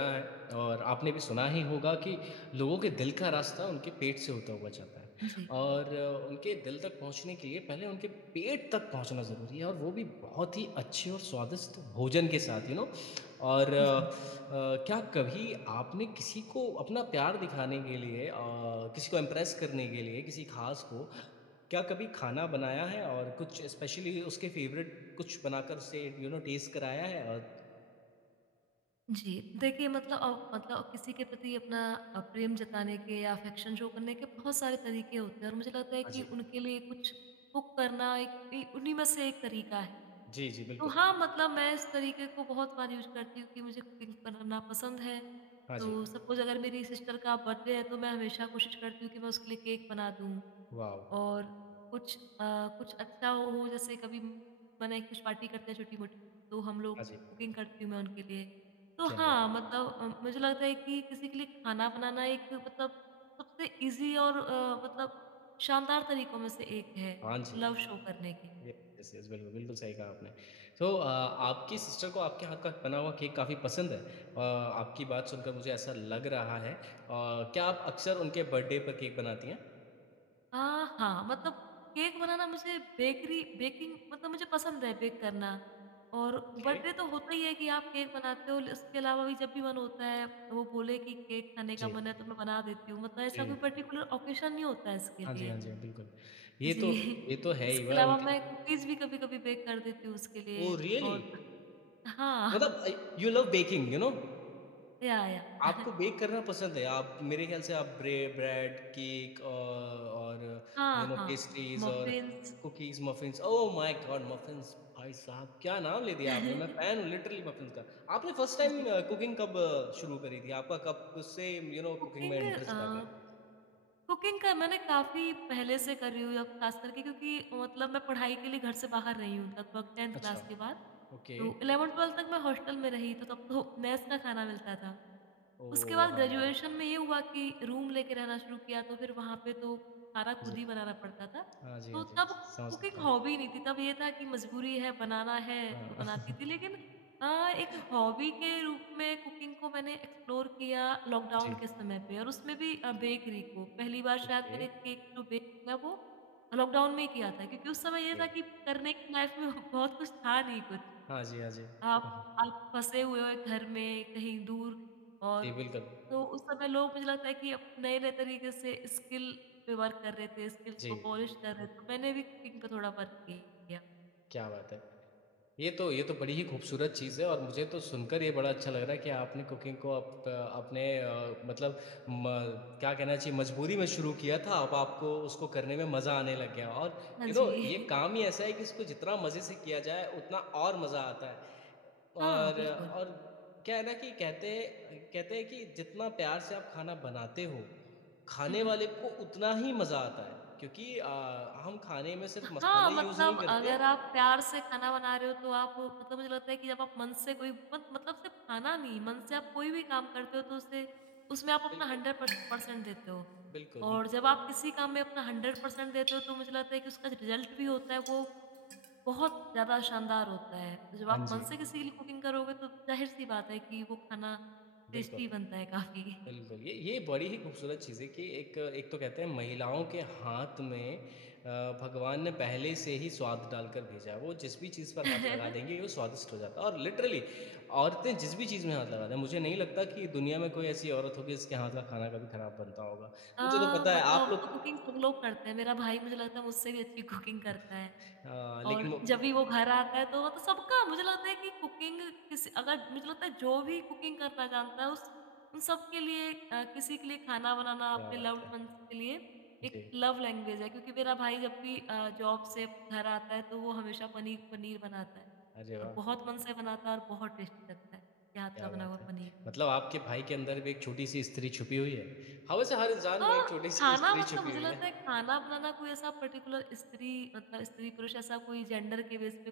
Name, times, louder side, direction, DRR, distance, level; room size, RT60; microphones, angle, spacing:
voice 1, 0.0-21.3 21.7-24.9 25.2-27.4 36.0-36.3 40.3-40.9 45.7-46.0 50.7-51.0 57.0-57.2 59.1-59.4 67.2-67.6 68.6-68.7 69.0-79.6 86.6-86.8 91.8-92.0 93.3-93.6 95.2-97.0 97.2-98.2 100.6-101.2 102.5-104.2 105.6-112.1 112.6-123.0 130.3-130.4 131.2-131.5 135.6-136.4 140.4-140.6 141.6-142.0 142.6-142.7 143.0-143.1 145.7-146.3 147.7-147.8 151.4-151.5 154.5-154.7 158.1-158.2 161.1-161.7 165.4-165.8 170.8-171.0 174.3-174.8 175.6-191.7 192.2-193.2 193.6-197.7 198.3-200.3 200.6-203.8 211.7-211.8 213.5-214.0 221.1-221.4 224.9-225.2 226.3-244.4 248.0-249.0 257.9-258.3 259.7-259.9 265.5-266.0 268.6-269.1 269.5-274.8, left 4 dB, 30° left, 12 dB, 0.3 m, -36 dB
voice 2, 29.1-37.1 37.5-39.9 40.8-45.2 45.8-50.4 51.1-51.5 51.9-54.4 54.8-56.1 56.5-57.0 57.4-58.5 59.0-61.0 61.3-62.9 63.6-65.1 65.6-67.2 67.5-68.4 80.5-81.5 82.0-85.6 86.1-95.6 96.6-97.2 97.9-98.4 98.7-100.8 101.0-101.2 102.0-102.7 105.0-105.7 110.8-111.3 111.8-112.3 116.3-116.6 122.2-123.1 124.1-130.7 131.4-135.0 135.7-139.8 140.1-141.4 141.9-142.4 142.8-146.8 147.2-150.0 150.3-155.4 155.6-156.0 156.5-160.8 161.8-162.0 162.4-164.8 165.2-165.5 166.1-168.8 169.1-169.4 169.7-170.8 171.0-173.8 187.2-187.7 192.2-192.9 198.5-198.7 202.4-208.2 208.5-210.9 211.3-213.3 213.8-218.3 219.1-224.4 224.9-226.2 235.0-235.5 243.4-244.3 244.7-247.9 248.6-255.0 255.5-259.2 259.6-265.2 265.8-267.5 268.3-269.3 273.2-273.5 273.8-276.6 277.0-279.3, right 8 dB, 90° right, 14 dB, 0.3 m, -35 dB
sound 1, 210.7-213.4 213.7-219.3, right 8 dB, 45° right, 0.7 m, -46 dB
18.5 x 13.5 x 3.2 m, 2.6 s
head